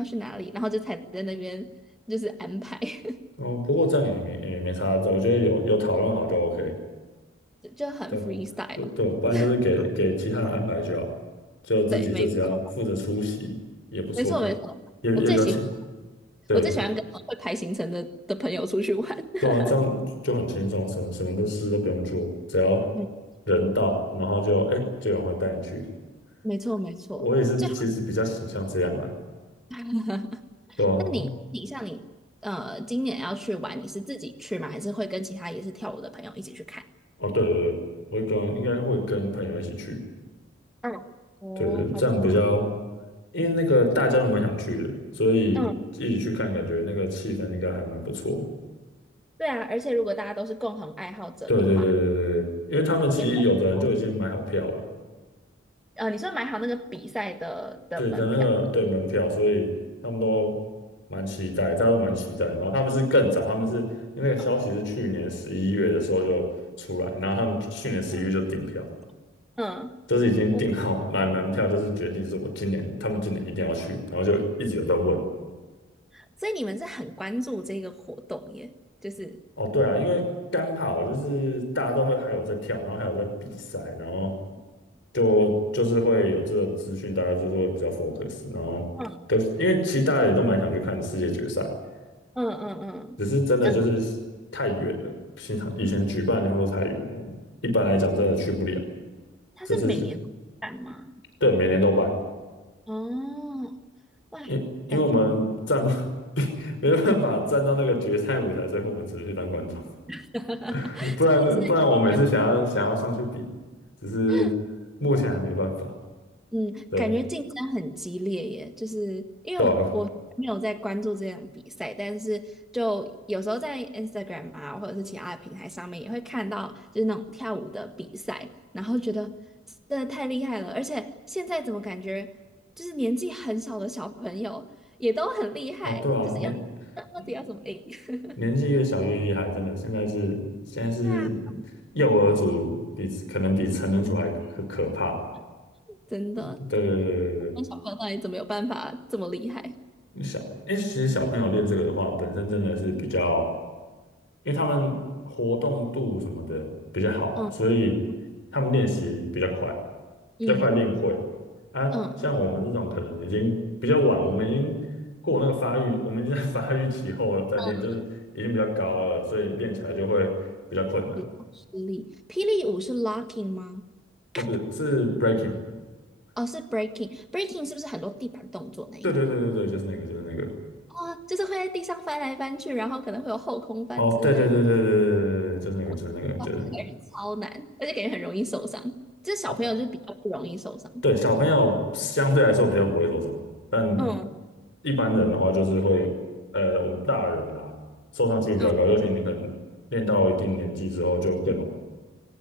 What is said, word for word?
去哪里，然后就才在那边就是安排。哦，不过这样也没也没差，我觉得有有讨论好就 OK。就很 freestyle。对，不然就是给给其他人安排就好，就自己就只要负责出席也不错。没错没错，我最喜欢我最喜欢跟会排行程的的朋友出去玩。对啊，这样就很轻松，什么什么事都不用做，只要人到，然后就哎就有人会带你去。没错没错，我也是，其实比较倾向这样的。对啊。那你你像你呃今年要去玩，你是自己去吗？还是会跟其他也是跳舞的朋友一起去看？哦，对对对，我跟应该会跟朋友一起去。嗯。对对，这样比较，因为那个大家都蛮想去的，所以一起去看，感觉那个气氛应该还蛮不错。对啊，而且如果大家都是共同爱好者的话，对对对对对，因为他们其实有的人就已经买好票了。呃，你说买好那个比赛的的门票？对，那个对门票，所以他们都蛮期待，大家都蛮期待。然后他们是更早，他们是因为消息是去年十一月的时候就出来，然后他们去年十一月就订票，嗯，就是已经订好买门票，就是决定是我今年他们今年一定要去，然后就一直有在问。所以你们是很关注这个活动耶？就是哦，对啊，因为刚好就是大家都会还有在跳，然后还有在比赛，然后就就是会有这个资讯，大家就是会比较 focus， 然后都、嗯、因为其实大家也都蛮想去看世界决赛，嗯嗯嗯，只是真的就是太远了，平常以前举办的都太远，一般来讲真的去不了。它是每年办吗？对，每年都办。哦，哇，因因为我们站没办法站到那个决赛舞台，所以我们只是去当观众。不然不然我每次想要想要上去比，只是目前还没办法。嗯，感觉竞争很激烈耶，就是因为我我没有在关注这样比赛，但是就有时候在 Instagram 啊，或者是其他的平台上面也会看到，就是那种跳舞的比赛，然后觉得真的太厉害了，而且现在怎么感觉就是年纪很小的小朋友也都很厉害，哦啊、就是要到底要怎么赢？年纪越小越厉害，真的，现在是现在是幼儿组比可能比成人组还可可怕。真的，对对对对对，那小朋友到底怎么有办法这么厉害？小，哎，其实小朋友练这个的话，本身真的是比较，因为他们活动度什么的比较好，嗯、所以他们练习比较快，比较快练会。嗯、啊，嗯、像我们这种可能已经比较晚，我们已经过那个发育，我们已经在发育期后了，再练就是已经比较高了，所以练起来就会比较困难。实力，霹雳舞是 locking 吗？不是，是 breaking。哦，是 breaking，breaking 是不是很多地板动作那一个？对对对对对，就是那个，就是那个。哦，就是会在地上翻来翻去，然后可能会有后空翻。哦，对对对对对对对，就是那个，就是那个，就是。感觉超难，而且感觉很容易受伤。就是小朋友就比较不容易受伤。对，小朋友相对来说比较不会受伤，但一般人的话就是会，呃，我们大人啊，受伤几率比较高，尤其你可能练到一定年纪之后就更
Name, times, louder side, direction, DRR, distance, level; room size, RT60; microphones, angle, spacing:
voice 1, 0.0-1.7 2.1-3.2 7.6-8.8 9.3-9.5 11.9-12.6 14.1-14.7 15.1-15.6 16.5-19.7 22.9-23.1 26.4-27.3 27.6-27.7 29.7-30.4 30.7-32.0 32.4-36.8 40.8-41.0 41.4-42.0 45.5-45.7 49.4-51.9 56.0-58.5 64.4-64.5 68.1-68.3 69.6-69.9 70.5-70.6 76.1-78.7 79.0-79.4 89.0-89.2 92.3-93.2 93.6-93.7 99.6-100.2 100.6-101.1 102.9-103.7 104.3-104.5 104.9-105.1 110.1-111.2 111.6-111.7 112.1-112.2 114.3-114.5 116.5-120.1 120.4-129.3 129.9-132.3 132.8-134.7 135.0-136.5 137.0-138.4 141.0-141.3 145.9-146.6 147.5-149.7 157.4-157.5 160.4-160.8 161.9-162.3 167.6-167.8 171.1-171.2 171.5-173.8 174.3-174.5 176.4-179.1 180.9-184.5 185.9-186.0 186.4-189.0 189.2-191.0 194.0-194.2 198.6-198.7, equal, ahead, 7 dB, 1.6 m, -32 dB
voice 2, 3.4-6.8 8.1-8.2 8.8-11.1 11.7-13.6 13.9-14.3 15.0-15.6 16.5-16.7 19.4-22.8 23.5-25.8 27.2-29.1 30.8-31.3 37.2-37.8 38.1-40.0 41.6-42.7 43.3-45.6 46.0-48.5 51.5-54.8 58.0-59.8 60.0-60.5 61.1-63.9 64.2-66.4 66.8-68.8 70.1-75.2 79.6-80.2 80.5-84.3 85.1-88.8 89.3-91.7 93.2-94.0 94.5-97.3 97.6-98.8 99.7-100.1 101.4-102.1 104.5-104.6 104.9-106.1 106.4-109.8 110.7-113.5 114.0-114.5 115.0-115.9 116.9-117.1 119.6-119.9 135.8-136.5 138.4-140.4 140.7-141.6 141.9-145.2 146.4-147.5 150.1-153.5 154.4-155.0 155.3-157.3 157.6-158.0 158.5-159.7 160.5-161.2 161.7-162.0 162.2-164.8 165.2-168.0 168.3-170.3 170.7-171.2 174.4-175.6 179.0-180.5 184.0-186.7 189.5-189.6 191.0-193.4 193.7-194.0 194.8-196.1 196.5-197.7 198.1-199.5 199.9-201.7, left 1 dB, 65° left, 7 dB, 5.7 m, -24 dB
24.0 x 19.0 x 9.9 m, 1.2 s
head